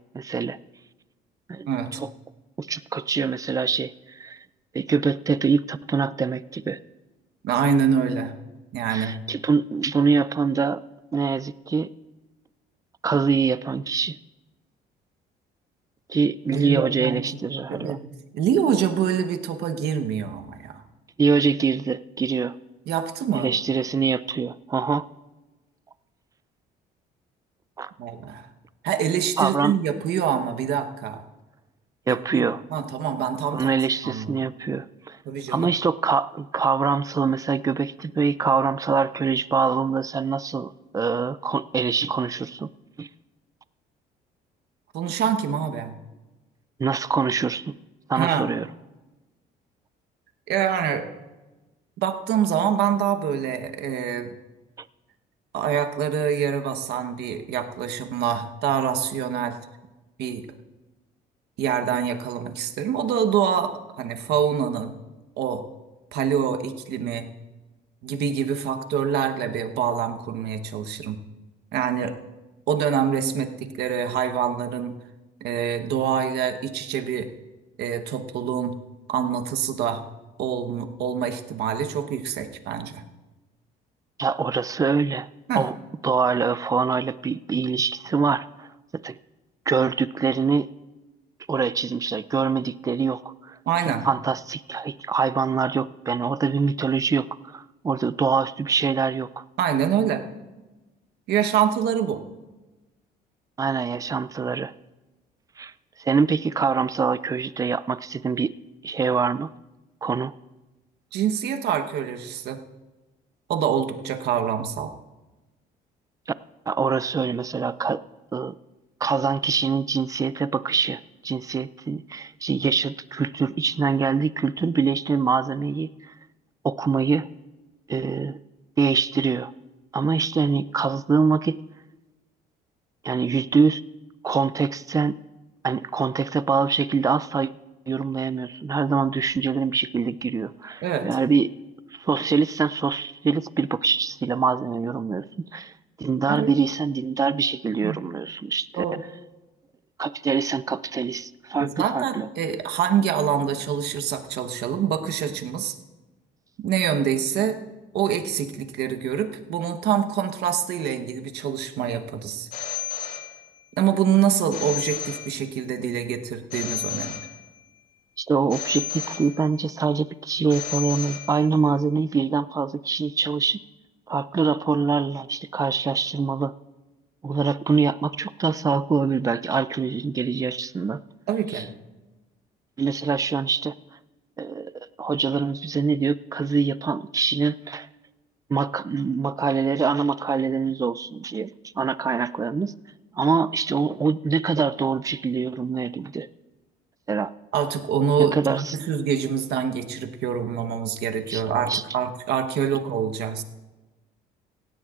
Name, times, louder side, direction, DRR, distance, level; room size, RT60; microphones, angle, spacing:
voice 1, 0.1-0.6 1.5-1.7 2.0-2.1 2.6-4.4 4.7-6.8 8.9-10.8 11.1-11.9 13.0-14.2 16.1-18.0 21.2-22.5 23.3-25.1 27.8-27.9 29.4-29.7 32.1-32.6 33.5-35.2 35.5-42.7 43.0-43.1 46.8-47.7 48.1-48.7 84.2-85.3 85.6-85.7 86.0-88.7 88.9-89.2 89.7-90.7 91.5-93.6 94.0-99.4 103.6-104.7 105.6-105.7 106.0-108.5 108.8-109.5 110.0-110.3 116.7-118.0 118.3-118.6 119.0-126.1 126.6-127.3 127.9-128.4 128.8-129.5 129.9-131.6 133.0-133.8 134.2-135.2 135.6-137.5 137.9-141.5 141.9-145.7 146.0-148.9 150.0-152.3 168.2-173.6 174.1-176.5 177.2-181.0 181.5-181.6 182.8-183.8 184.4-184.7 185.0-187.9 188.5-192.7 193.1-196.3 197.1-197.3 198.2-198.8 201.3-201.8, right 5 dB, 20° right, 18 dB, 0.4 m, -24 dB
voice 2, 1.7-2.0 7.4-8.3 8.7-9.2 16.5-17.2 17.7-20.8 22.9-23.5 28.0-28.5 28.8-31.3 32.1-33.7 34.0-34.3 35.3-35.7 44.9-46.0 48.1-48.5 50.5-51.1 52.0-54.3 55.5-59.6 60.2-60.4 61.6-64.9 65.4-65.6 66.1-67.3 68.0-71.2 71.7-72.2 72.7-74.9 75.4-77.3 77.8-78.7 79.1-80.0 80.4-83.0 85.5-85.7 93.7-94.1 99.6-100.3 101.3-102.2 111.1-112.6 113.5-114.9 140.8-141.1 146.3-146.5 147.8-148.0 148.8-149.0 151.6-155.8 156.6-157.6 157.9-162.5 163.8-167.2 181.3-181.7 197.5-203.4, right 8 dB, 75° right, 7 dB, 1.1 m, -25 dB
Telephone, 162.5-163.8 164.5-165.8 166.5-167.8 168.5-169.8 170.5-171.7, left 10 dB, 55° left, 2.6 m, -33 dB
16.5 x 16.5 x 2.4 m, 1.1 s
cardioid pair, 110°, 17 cm